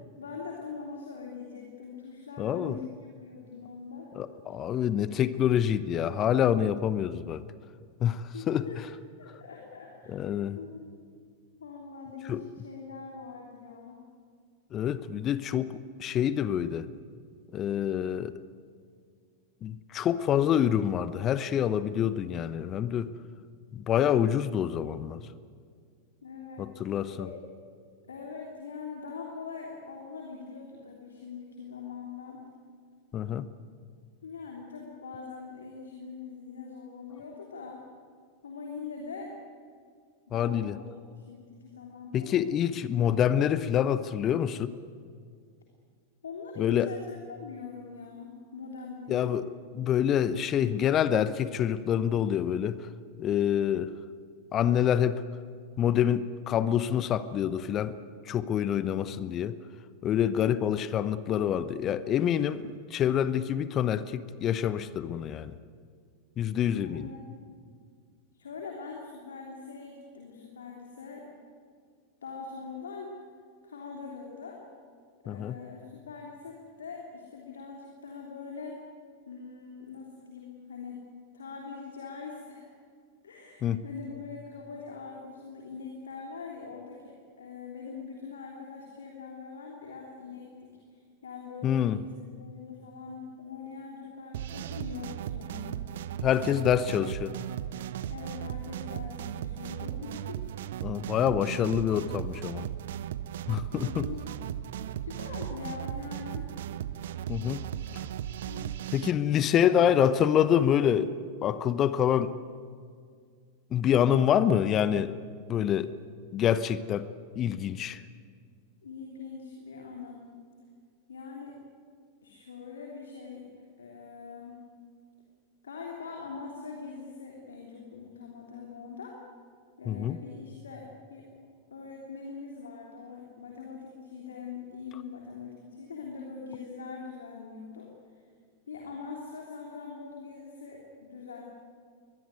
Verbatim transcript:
Ben de tam onu söyleyecektim. Tuşlarla Tamam. yemek yapıyordum valla. Abi ne teknolojiydi ya. Hala onu yapamıyoruz bak. Yani Valla çok, değişik şeyler vardı ya. evet bir de çok şeydi böyle. Ee, çok fazla ürün vardı. Her şeyi alabiliyordun yani. Hem de bayağı ucuzdu o zamanlar. Evet. Hatırlarsan. Evet yani daha kolay alınabiliyordu tabii şimdiki zamandan. Hı hı. Yani tabii bazen erişimimiz yine zor oluyordu da ama yine de Haliyle. pahalıydı şimdiki Peki zamandan. ilk modemleri falan hatırlıyor musun? Onları pek Böyle hatırlamıyorum ya ya modemleri. böyle şey genelde erkek çocuklarında oluyor böyle. Ee, anneler hep modemin kablosunu saklıyordu filan çok oyun oynamasın diye. Öyle garip alışkanlıkları vardı. Ya eminim çevrendeki bir ton erkek yaşamıştır bunu yani. Yüzde yüz eminim. Yani şöyle ben süper liseye gittim. Süper lise daha sonradan kaldırıldı. Hı hı. Ee, süper lisede işte birazcık daha böyle hmm, nasıl diyeyim hani tabiri caizse Hı. hani böyle kabaca argosunda inek derler ya oradaki e, benim bütün arkadaş çevrem ve ben biraz inektik. Yani böyle Hı. gereksiz oyun falan oynayan Türk arkadaşım yoktu. Herkes ders çalışıyor. Evet herkes ders çalışıyordu. Aa, bayağı başarılı bir ortammış ama. Güzeldi ya yani. Hı hı. Peki liseye dair hatırladığım böyle akılda kalan bir anım var mı? Yani böyle gerçekten ilginç. İlginç bir anım. Yani şöyle bir şey. eee, galiba Amasya gezisi en çok unutamadığım orada. Hı hı. Eee, bir işte bir öğretmenimiz vardı. Ma- Matematikçiydi hem iyi bir matematikçiydi hem de böyle geziler düzenliyordu. Bir Amasya Safranbolu gezisi düzenlemişti.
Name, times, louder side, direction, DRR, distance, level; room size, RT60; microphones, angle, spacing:
voice 1, 0.2-4.1 8.3-8.8 9.2-10.2 10.5-10.9 11.6-14.0 26.2-26.7 27.2-27.3 28.1-32.4 34.2-37.8 38.4-39.3 40.3-40.9 41.2-42.3 46.2-49.4 60.4-60.9 66.7-67.3 68.3-71.3 72.2-73.1 73.6-74.6 75.2-78.8 79.3-81.0 81.3-82.7 83.2-90.7 91.2-92.1 92.4-95.8 96.4-96.7 98.1-100.4 103.7-104.2 105.0-106.4 108.4-108.7 109.4-109.8 118.8-120.3 121.1-121.6 122.2-123.4 123.8-124.6 125.6-129.2 129.8-131.3 131.7-137.9 138.7-141.4, left 5 dB, 70° left, 0 dB, 3.3 m, -42 dB
voice 2, 2.4-2.8 4.1-7.4 8.0-8.7 10.1-10.6 12.3-12.5 14.7-16.9 17.5-18.3 19.6-23.1 23.7-25.2 26.6-27.3 33.1-33.5 40.3-40.8 42.1-44.7 46.6-46.9 49.1-52.9 53.2-53.9 54.5-55.2 55.8-58.0 58.3-59.6 60.0-65.6 66.4-67.1 75.3-75.6 83.6-83.8 91.6-92.0 96.2-97.4 100.8-102.7 103.5-104.1 107.3-107.6 108.9-111.1 111.4-112.3 113.7-115.2 115.5-115.9 116.3-117.1 117.4-118.0 129.9-130.2, left 9 dB, 30° left, 15 dB, 0.9 m, -26 dB
sound 1, 94.3-109.1, right 11 dB, 55° right, 0.8 m, -37 dB
23.0 x 20.0 x 9.5 m, 2.1 s
figure-of-eight pair, 90°, 0 cm